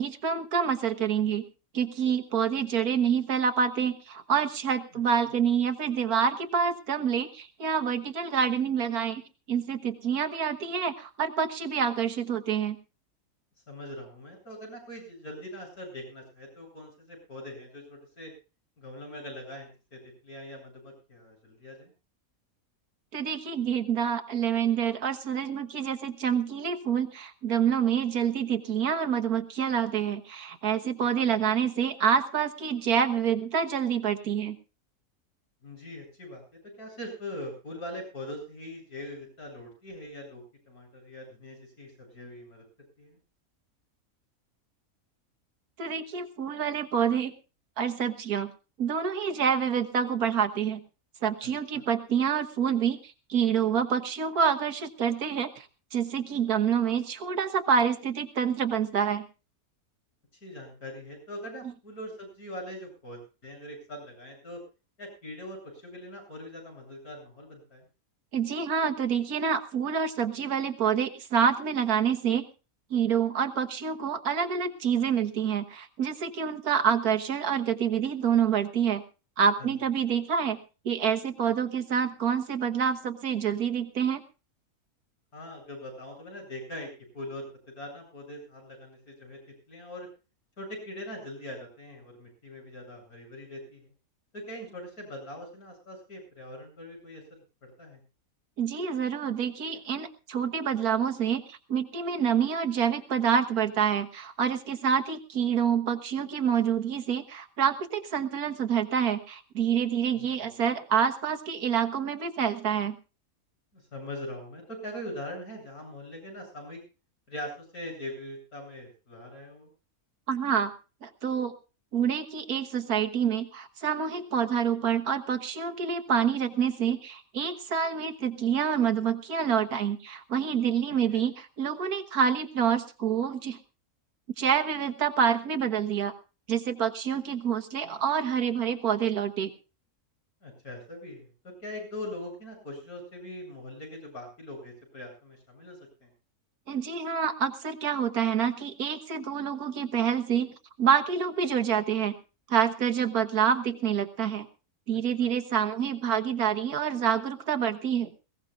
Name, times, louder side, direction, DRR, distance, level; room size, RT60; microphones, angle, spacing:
voice 1, 0.0-1.4 1.7-9.2 9.5-12.8 23.1-34.6 45.8-47.3 47.8-48.5 48.8-50.8 51.2-55.7 55.9-59.2 68.3-72.5 72.9-79.0 79.4-80.6 80.9-84.2 98.6-113.0 120.3-120.7 121.0-121.5 121.9-133.6 134.4-136.1 136.5-139.5 146.7-150.5 150.8-152.2 152.5-154.5 154.9-158.1, right 7 dB, 75° right, 7 dB, 1.8 m, -27 dB
voice 2, 13.7-18.3 18.8-21.9 31.2-31.4 35.6-42.6 43.0-43.2 51.4-51.9 60.4-64.6 65.0-67.9 79.6-79.7 85.3-87.5 87.8-89.4 89.7-90.1 90.6-93.9 94.3-98.0 110.1-110.5 113.7-116.8 117.3-119.7 131.1-131.2 140.4-146.1 155.2-155.3, left 1 dB, 75° left, 0 dB, 8.7 m, -42 dB
21.0 x 18.0 x 2.5 m, 0.32 s
omnidirectional pair, 1.6 m